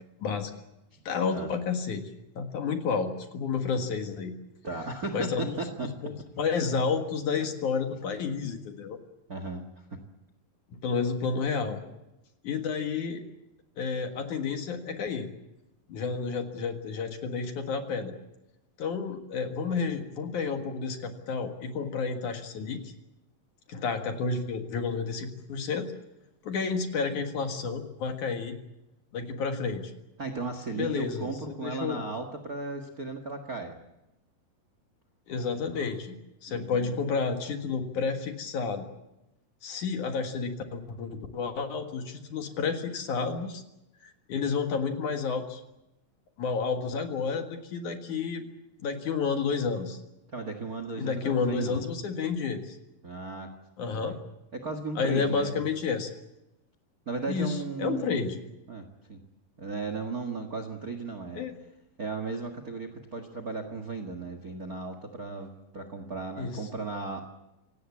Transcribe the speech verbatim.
básica. Tá alto pra Tá, cacete. Tá, tá muito alto. Desculpa o meu francês aí. tá. Mas tá um dos, dos pontos mais altos da história do país, entendeu? Aham. Pelo menos no plano real. E daí é, a tendência é cair. Já, já, já, já te cantei de cantar a pedra. Então, é, vamos, re- vamos pegar um pouco desse capital e comprar em taxa Selic, que está a quatorze vírgula noventa e cinco por cento, porque a gente espera que a inflação vai cair daqui para frente. Ah, então a Selic eu Beleza, compro você com ela na deixou. alta para esperando que ela caia. Exatamente. Você pode comprar título pré-fixado. Se a taxa Selic está muito alta, os títulos pré-fixados eles vão estar muito mais altos, mal altos agora do que daqui, daqui um ano, dois anos. Tá, mas daqui um ano, E dois anos daqui eu um ano, dois anos vendo. você vende eles. Ah, Aham. é quase que um A ideia é trade, né? basicamente essa. Na verdade é Isso, é um um. trade. Ah, sim. É, não, não, não, quase um trade não. É, É, é a mesma categoria porque tu pode trabalhar com venda, né? Venda na alta para para comprar, na- isso. compra na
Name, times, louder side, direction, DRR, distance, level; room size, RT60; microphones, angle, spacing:
voice 1, 0.2-0.5 1.1-2.0 2.4-4.3 5.1-5.6 6.0-9.0 10.7-11.8 12.4-13.2 13.8-15.3 15.9-18.1 18.8-22.9 23.7-25.9 26.4-28.6 29.1-29.9 30.7-31.3 31.6-32.0 35.3-36.2 36.4-38.8 39.6-43.6 44.0-45.6 46.4-48.4 48.8-50.0 51.0-52.8 53.8-54.2 55.0-56.1 57.3-58.4 61.3-61.5 66.4-66.6, left 5 dB, 55° left, 5 dB, 2.7 m, -30 dB
voice 2, 4.6-5.9 9.3-9.6 9.9-10.0 30.2-33.7 36.5-37.0 50.3-51.8 53.0-53.5 53.8-54.2 54.5-55.6 57.0-58.2 58.7-59.2 59.6-61.5 62.0-67.2, right 3 dB, 50° right, 8 dB, 1.0 m, -36 dB
27.5 x 18.0 x 8.5 m, 0.94 s
omnidirectional pair, 4.7 m